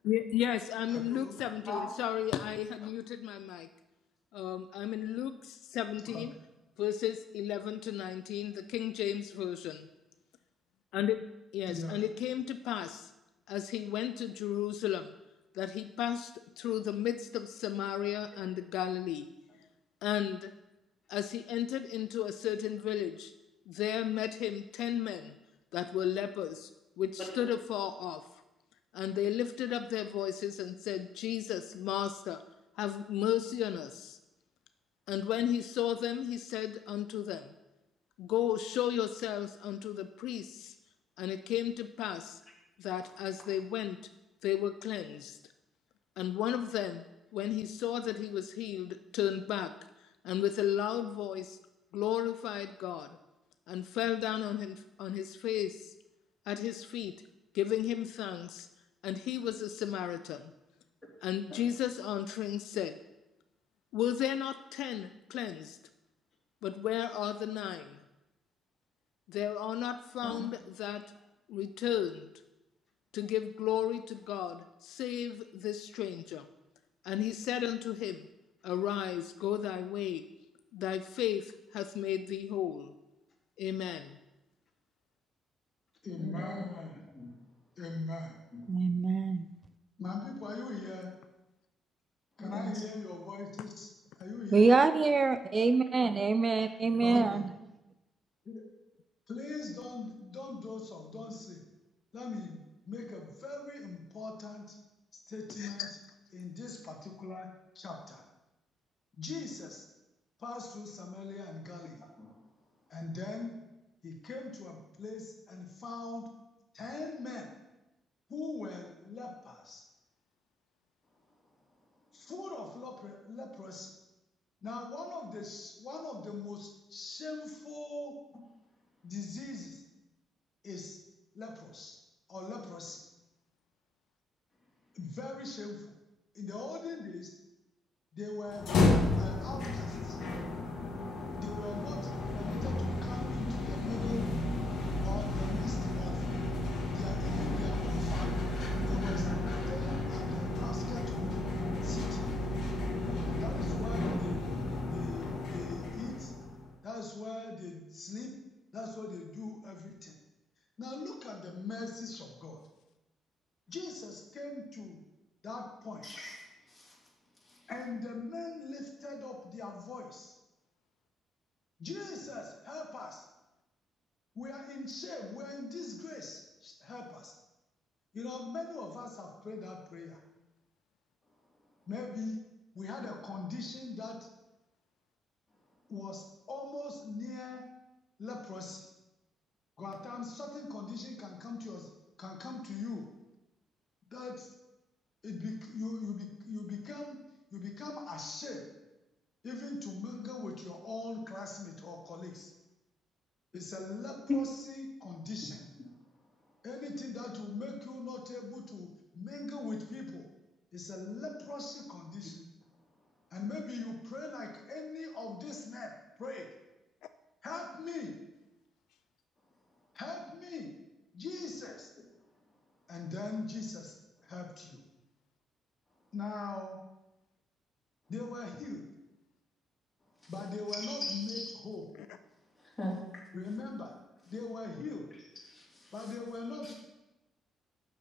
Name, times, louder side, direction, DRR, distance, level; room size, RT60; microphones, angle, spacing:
voice 1, 0.0-3.7 4.3-6.3 6.8-9.9 10.9-11.2 11.5-13.1 13.5-15.1 15.5-19.3 20.0-20.5 21.1-23.3 23.7-25.4 25.7-26.7 27.0-28.2 28.9-32.4 32.8-34.2 35.1-37.5 38.2-40.8 41.2-42.4 42.8-44.0 44.4-45.4 46.2-47.0 47.3-49.7 50.2-51.6 51.9-53.2 53.7-55.9 56.5-57.1 57.5-58.7 59.0-60.5 61.2-63.0 63.9-65.8 66.6-68.0 69.3-71.0 71.5-72.3 73.1-76.5 77.0-78.3 78.6-80.2 80.7-82.9 83.6-84.2 105.6-105.9, left 11 dB, 90° left, 10 dB, 0.3 m, -34 dB
voice 2, 0.9-1.4 6.1-6.2 11.7-12.0 86.0-87.0 87.8-88.4 90.0-91.1 92.4-93.9 94.2-94.8 97.0-97.5 98.5-98.7 99.3-101.6 102.1-102.6 102.9-104.8 105.1-105.9 106.3-107.5 107.7-108.2 109.2-109.9 110.4-112.0 112.9-113.5 114.0-116.3 116.7-117.5 118.3-119.8 122.1-123.9 124.6-128.2 129.0-129.8 130.6-131.0 131.3-132.0 132.3-133.1 134.9-135.9 136.3-137.3 138.1-140.2 141.4-144.3 145.0-146.2 146.9-148.4 148.8-151.5 151.8-152.3 153.3-154.5 154.9-156.3 156.8-158.3 158.7-160.2 160.8-162.6 163.7-165.0 165.4-166.3 167.7-170.4 171.8-173.2 174.3-177.4 178.1-180.2 181.9-182.4 182.7-184.2 185.9-187.6 188.2-188.9 189.8-191.9 192.2-193.0 194.1-194.5 195.2-197.2 197.5-198.7 199.4-202.5 203.5-205.6 206.6-210.2 210.7-212.4 213.3-215.9 216.2-216.5 217.4-218.1 219.9-220.7 221.1-221.9 222.9-223.9 224.2-224.8 226.1-226.8 228.1-228.8 230.3-231.8 233.3-233.9 234.3-235.1 235.9-236.7, left 3 dB, 45° left, 0 dB, 2.0 m, -42 dB
voice 3, 86.2-86.6 87.1-87.3 92.4-92.8 112.2-112.3 166.0-166.3 166.7-167.0 167.4-167.7 204.3-204.4 223.5-223.6 230.2-230.3 230.7-231.5 232.6-233.2 235.5-236.1 236.6-236.7, left 1 dB, 20° left, -4 dB, 3.2 m, -39 dB
voice 4, 88.7-89.5 94.5-97.5, right 4 dB, 35° right, 12 dB, 0.4 m, -26 dB
sound 1, 138.5-156.6, left 2 dB, 70° left, 1.5 m, -33 dB
6.6 x 6.6 x 5.8 m, 0.98 s
cardioid pair, 90°, 0 cm